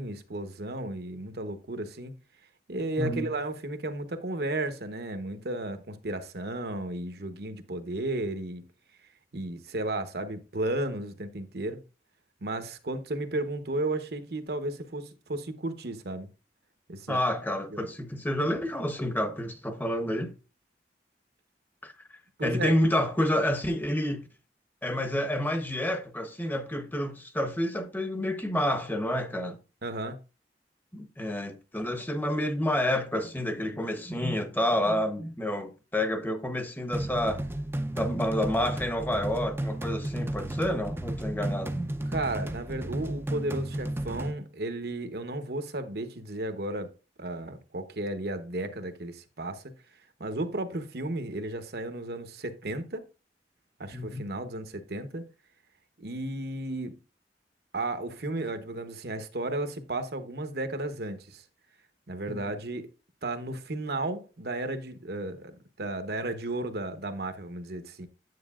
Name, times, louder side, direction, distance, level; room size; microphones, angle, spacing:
voice 1, 0.0-2.1 2.7-8.6 9.3-11.8 12.4-16.3 16.9-17.2 17.7-17.9 22.4-22.7 29.8-30.2 42.1-46.9 47.2-49.6 50.2-53.0 53.8-55.3 56.0-57.0 57.7-61.4 62.1-62.9 63.2-65.5 65.8-68.1, right 2 dB, 65° right, 1.0 m, -34 dB
voice 2, 17.1-20.3 21.8-21.9 22.4-24.3 24.8-29.6 30.9-37.4 37.9-41.9 53.9-54.3 62.3-62.5, left 1 dB, 10° left, 0.9 m, -29 dB
sound 1, 36.9-44.3, right 1 dB, 15° right, 0.5 m, -33 dB
9.4 x 7.8 x 2.4 m
head